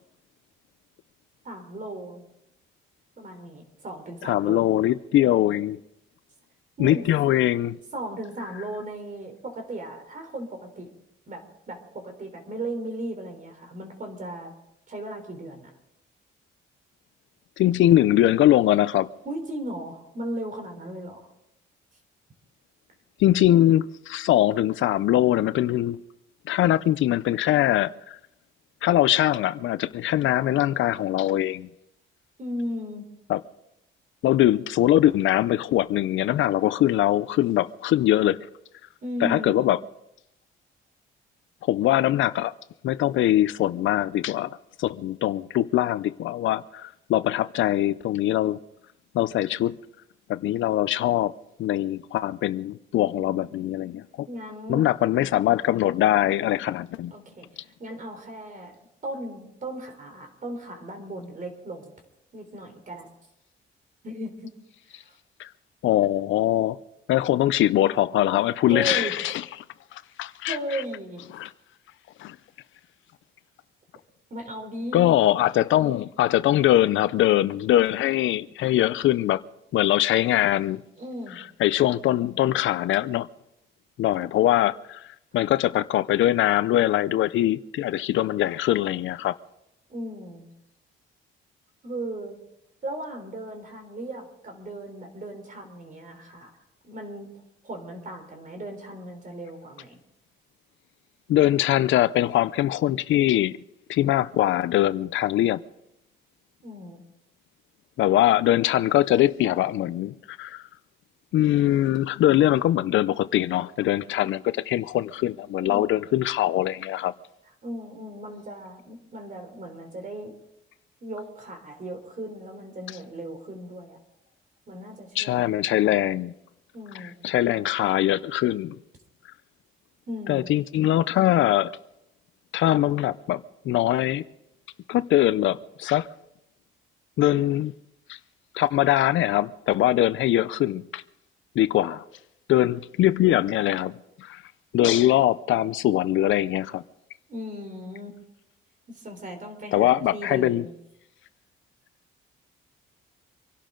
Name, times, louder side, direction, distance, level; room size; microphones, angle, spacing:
voice 1, 1.4-2.2 3.2-4.7 6.8-7.1 7.9-10.9 11.3-14.5 14.9-15.7 19.2-21.2 32.4-33.1 39.0-39.7 53.1-53.5 54.3-54.9 57.1-58.8 59.0-61.9 62.3-63.1 64.0-64.5 64.9-65.2 68.7-69.4 70.2-71.2 74.3-75.1 81.0-81.4 88.3-88.5 89.9-90.5 91.8-92.4 92.8-96.5 96.8-97.3 97.6-100.0 106.6-107.0 114.2-114.3 115.6-115.9 117.6-120.3 121.0-124.0 124.7-125.6 126.7-127.1 130.1-130.5 147.3-148.2 148.9-150.7, right 1 dB, 40° right, 3.8 m, -36 dB
voice 2, 4.2-5.8 6.8-7.8 17.6-19.1 23.2-26.0 26.5-28.2 28.8-31.7 33.3-33.4 34.2-38.4 39.2-39.8 41.6-42.5 42.8-48.6 49.1-49.8 50.3-51.3 51.6-54.3 54.7-57.1 65.4-65.5 65.8-66.8 67.1-69.4 69.9-70.8 71.3-71.5 72.2-72.4 74.9-79.4 79.7-80.8 81.6-83.3 84.0-85.0 85.3-89.4 101.3-103.6 103.9-105.6 108.0-110.6 111.3-117.1 125.2-126.3 126.9-128.8 130.3-131.7 132.5-134.2 134.9-136.1 137.2-137.7 138.1-138.2 138.5-141.0 141.6-142.0 142.5-143.9 144.2-144.4 144.7-146.8 149.7-150.6, left 13 dB, 75° left, 0.5 m, -22 dB
26.0 x 11.5 x 3.8 m
cardioid pair, 90°, 20 cm